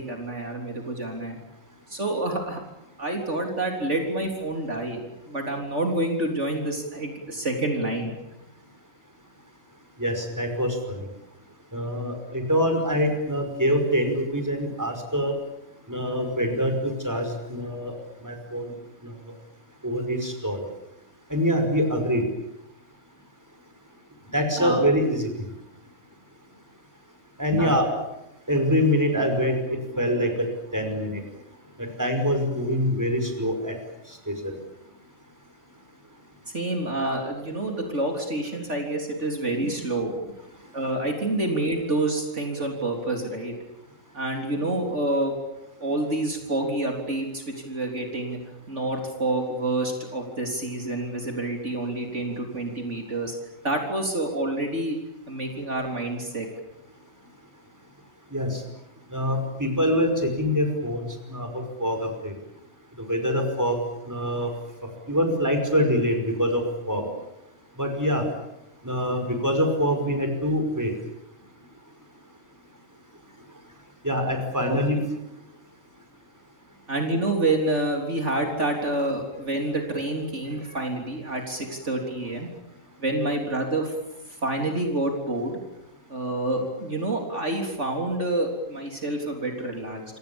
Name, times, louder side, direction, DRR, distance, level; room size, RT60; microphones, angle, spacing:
voice 1, 0.0-1.4 1.9-2.6 3.0-5.0 5.3-8.1 24.6-24.8 27.5-27.7 36.5-40.3 40.7-43.5 44.1-45.3 45.8-48.4 48.7-53.4 53.6-55.0 55.3-56.5 74.6-74.8 76.9-82.5 83.0-83.9 84.4-85.6 86.1-90.0, right 2 dB, 55° right, 2 dB, 4.0 m, -28 dB
voice 2, 10.0-11.0 11.7-15.3 15.9-17.9 18.2-18.7 19.0-19.1 19.8-20.6 21.3-22.2 24.3-25.3 27.4-27.9 28.5-30.5 30.7-31.2 31.8-33.7 34.3-34.5 58.3-58.6 59.1-62.3 63.0-64.5 65.1-67.1 67.8-68.3 68.8-70.9 74.0-75.0, equal, 10° right, 5 dB, 5.5 m, -25 dB
28.5 x 25.5 x 7.2 m, 0.90 s
omnidirectional pair, 1.4 m